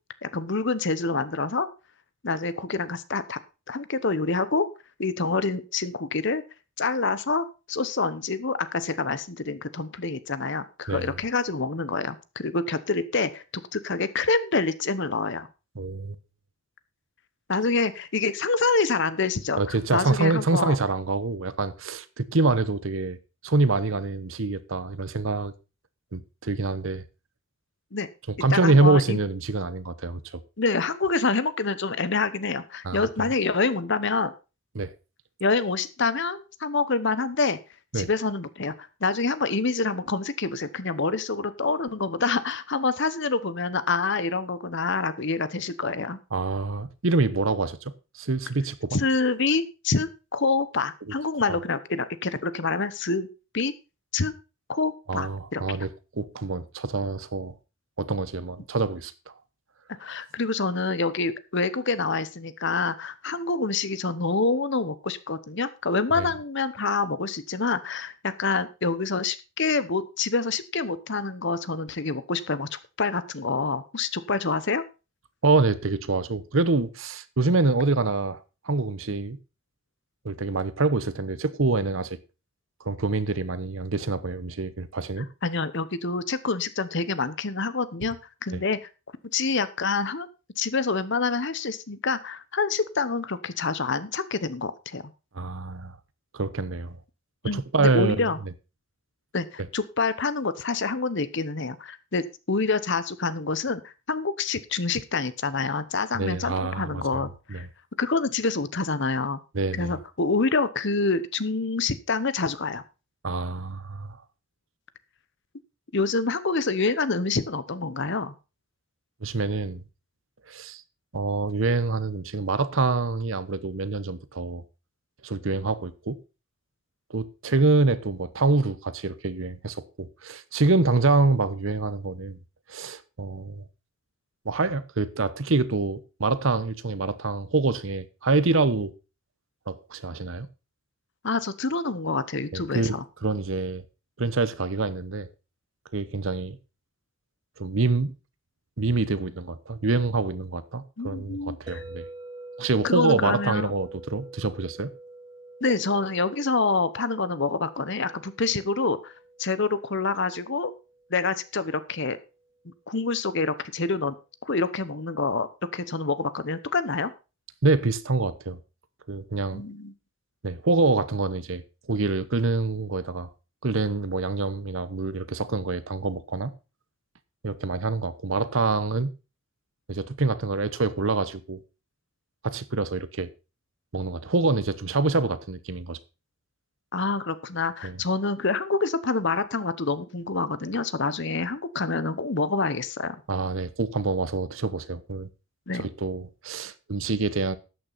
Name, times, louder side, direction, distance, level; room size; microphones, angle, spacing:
voice 1, 0.2-1.7 2.2-3.4 3.7-4.7 5.0-6.4 6.8-13.4 13.7-15.5 17.5-20.8 27.9-28.1 28.5-29.2 30.6-34.3 35.4-37.6 37.9-38.7 39.0-46.2 48.9-53.3 53.5-53.7 54.1-54.3 54.7-55.6 60.0-74.8 85.4-88.2 88.4-88.8 89.3-90.3 90.6-95.0 97.4-98.4 99.3-107.7 108.0-109.4 109.8-112.8 115.9-118.3 141.2-143.0 151.0-151.8 152.8-153.7 155.6-159.1 159.4-160.7 161.1-162.2 162.6-164.1 164.5-167.1 169.5-169.9 186.9-193.2 195.7-195.9, left 4 dB, 55° left, 1.0 m, -26 dB
voice 2, 15.8-16.2 19.5-23.2 23.4-25.5 26.1-27.0 28.3-30.4 32.8-33.3 34.7-34.9 37.9-38.1 46.3-49.0 55.1-57.5 58.0-59.1 66.2-66.3 75.4-79.4 80.2-82.2 82.8-85.3 88.5-88.6 95.3-96.0 96.3-97.0 97.5-98.3 106.1-107.2 107.5-107.7 109.5-110.0 113.2-114.2 119.2-119.8 120.5-120.8 121.1-124.6 125.2-126.2 127.1-132.4 132.7-133.6 134.4-138.9 139.7-140.5 142.5-143.0 143.2-143.8 144.2-145.3 145.9-146.6 147.6-148.1 148.8-152.0 152.6-154.9 167.6-168.6 169.1-169.6 170.4-171.6 171.9-173.3 173.6-176.5 177.4-179.1 179.9-181.6 182.4-183.3 183.9-186.0 187.8-188.0 193.3-195.3 195.7-197.6, right 3 dB, 65° right, 1.0 m, -26 dB
sound 1, 151.7-161.7, right 2 dB, 20° right, 1.6 m, -46 dB
13.0 x 9.1 x 4.1 m
head